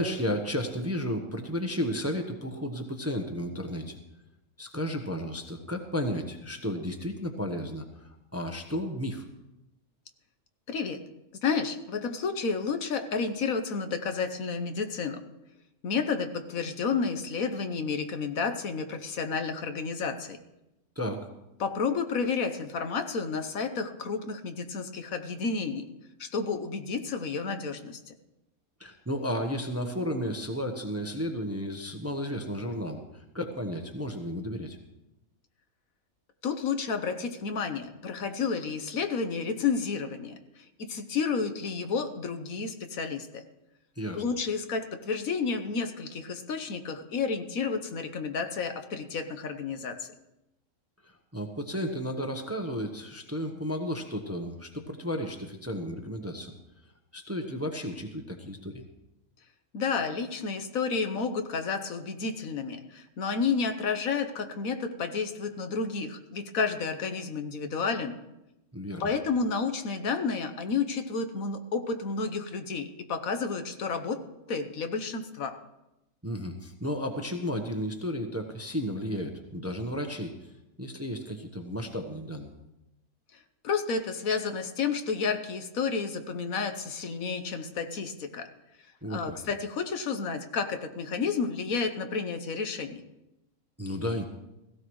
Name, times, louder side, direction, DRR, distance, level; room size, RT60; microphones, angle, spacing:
voice 1, 0.0-4.0 4.6-9.3 21.0-21.3 28.8-34.8 44.0-44.2 51.0-56.5 57.1-58.8 68.7-69.1 76.2-80.5 80.8-82.5 89.0-89.4 93.8-94.3, equal, 10° right, 4 dB, 0.9 m, -33 dB
voice 2, 10.7-11.0 11.3-15.2 15.8-20.4 21.6-25.9 26.2-28.1 36.4-43.4 44.1-50.1 59.7-68.1 69.0-74.2 74.5-75.6 83.6-88.5 89.1-93.0, left 5 dB, 70° left, 8 dB, 1.4 m, -31 dB
16.5 x 16.0 x 3.1 m, 0.92 s
omnidirectional pair, 1.5 m